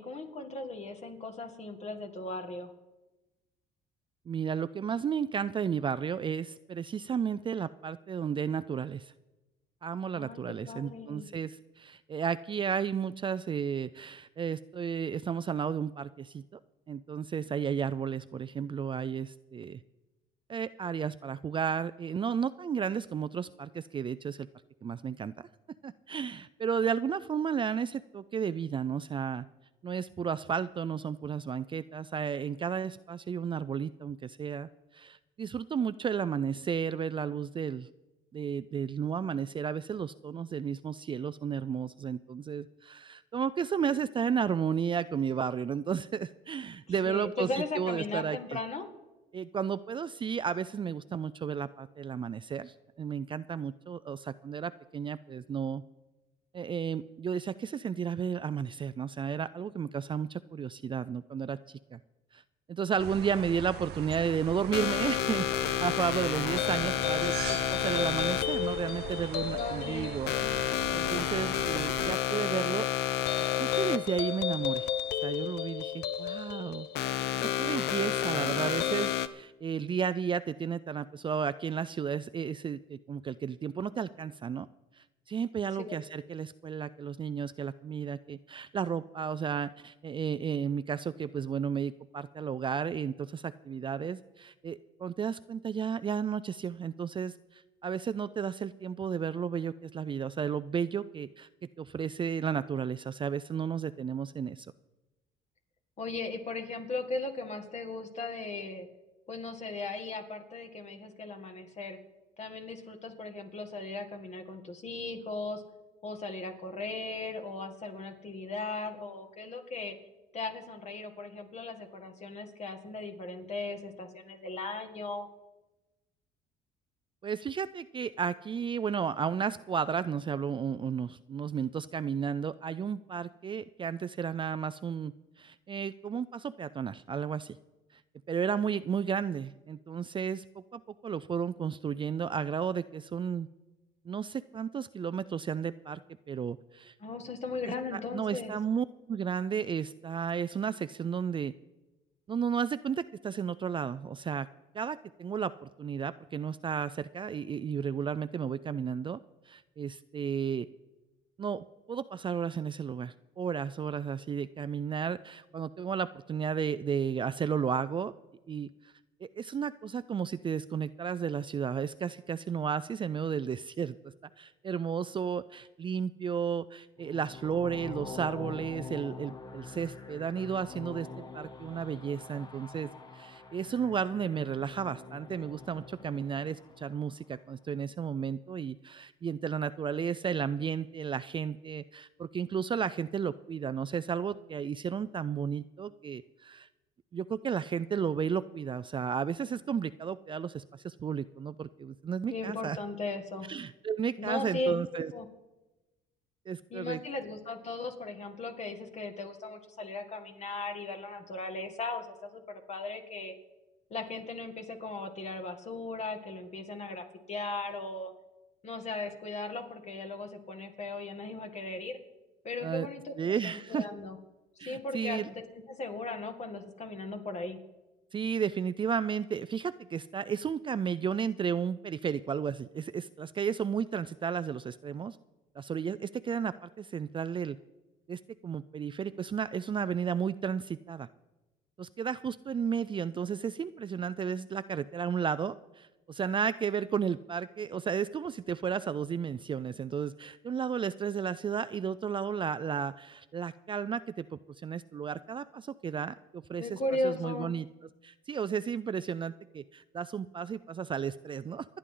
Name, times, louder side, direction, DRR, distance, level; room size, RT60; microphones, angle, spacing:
voice 1, 0.0-2.7 10.2-11.3 47.0-48.9 69.3-70.6 85.8-85.9 106.0-108.9 109.3-112.0 112.4-115.6 116.0-120.0 120.3-125.3 147.0-148.5 202.3-203.5 204.2-205.3 206.7-213.3 213.9-218.1 218.6-222.0 222.4-224.2 224.6-227.6 256.6-257.5, left 2 dB, 40° left, 5 dB, 2.0 m, -37 dB
voice 2, 4.3-9.1 9.8-16.6 16.9-19.8 20.5-24.5 24.8-25.3 25.8-29.5 29.8-37.9 38.3-48.6 49.3-55.8 56.5-61.6 61.9-62.0 62.3-62.4 62.7-72.9 73.6-74.9 75.2-84.7 85.0-101.5 101.8-104.7 127.2-135.1 135.4-137.6 137.9-138.0 138.3-140.4 140.7-143.5 144.1-146.0 146.3-146.9 147.7-151.5 152.3-154.5 154.7-159.2 159.5-160.7 161.4-168.1 168.5-168.9 169.2-174.0 174.4-196.7 197.1-202.8 203.5-205.1 206.5-207.0 222.6-222.9 223.2-223.8 224.6-225.3 228.1-235.2 235.6-237.6 238.1-241.1 241.8-257.7 258.0-261.7, right 7 dB, 30° right, 14 dB, 0.4 m, -33 dB
sound 1, 63.0-72.2, right 12 dB, 75° right, 0.7 m, -41 dB
sound 2, 64.7-79.3, left 12 dB, 80° left, 0.7 m, -31 dB
sound 3, 177.0-187.1, left 4 dB, 25° left, 1.1 m, -45 dB
28.0 x 9.9 x 3.8 m, 1.1 s
cardioid pair, 110°, 17 cm